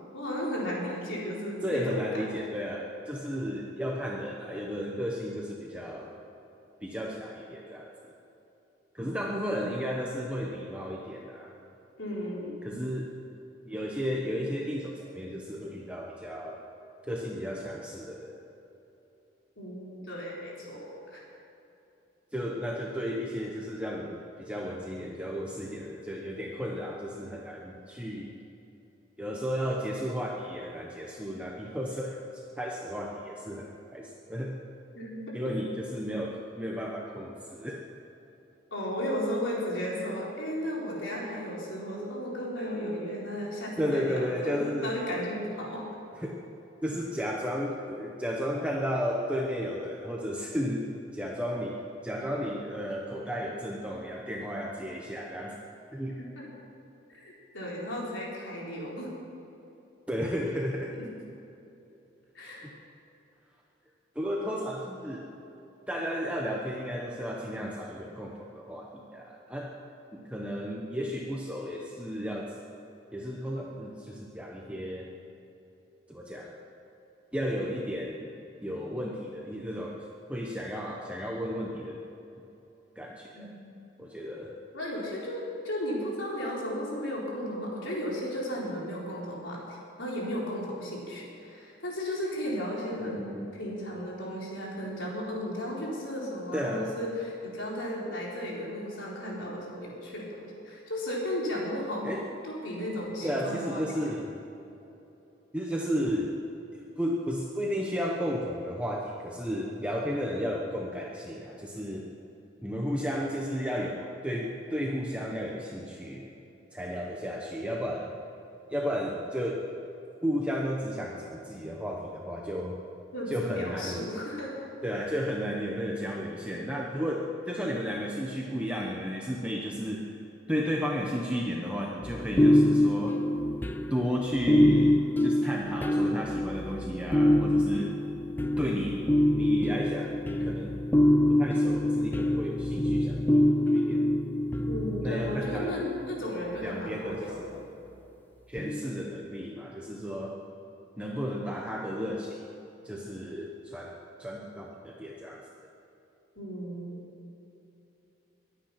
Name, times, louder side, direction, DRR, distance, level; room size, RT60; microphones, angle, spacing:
voice 1, 0.1-2.2 9.0-9.7 12.0-12.6 19.6-21.2 34.9-35.3 38.7-45.8 56.1-56.4 57.1-59.1 62.3-62.7 83.3-83.8 84.7-89.6 90.0-93.3 93.6-102.1 102.4-103.8 123.1-124.5 144.7-147.8 156.4-157.0, equal, 90° left, -4 dB, 4.1 m, -35 dB
voice 2, 1.6-6.1 6.8-7.9 8.9-11.5 12.6-13.1 13.6-16.6 17.0-18.4 22.3-28.3 29.2-34.6 35.3-37.8 43.8-44.9 46.2-46.4 46.8-51.8 52.0-55.6 55.9-56.2 60.1-61.0 62.5-62.7 64.1-65.2 65.9-69.7 70.1-72.6 73.1-75.1 76.1-76.5 77.3-78.3 78.6-80.0 80.3-82.0 82.4-82.5 83.0-83.5 84.0-84.6 93.0-93.5 96.5-96.9 102.0-102.2 103.2-104.4 105.5-106.3 107.0-112.1 112.6-116.3 116.7-118.1 118.7-119.7 120.2-122.8 123.3-124.1 124.8-130.1 130.5-133.2 133.9-138.0 138.6-139.0 139.3-140.8 141.3-143.2 143.7-144.0 145.0-145.8 146.6-147.5 148.5-150.4 151.0-152.4 152.8-155.4, equal, 5° right, -2 dB, 1.0 m, -33 dB
sound 1, 132.0-145.8 148.6-148.8, left 1 dB, 10° left, 0.4 m, -25 dB
23.0 x 9.3 x 5.9 m, 2.9 s
head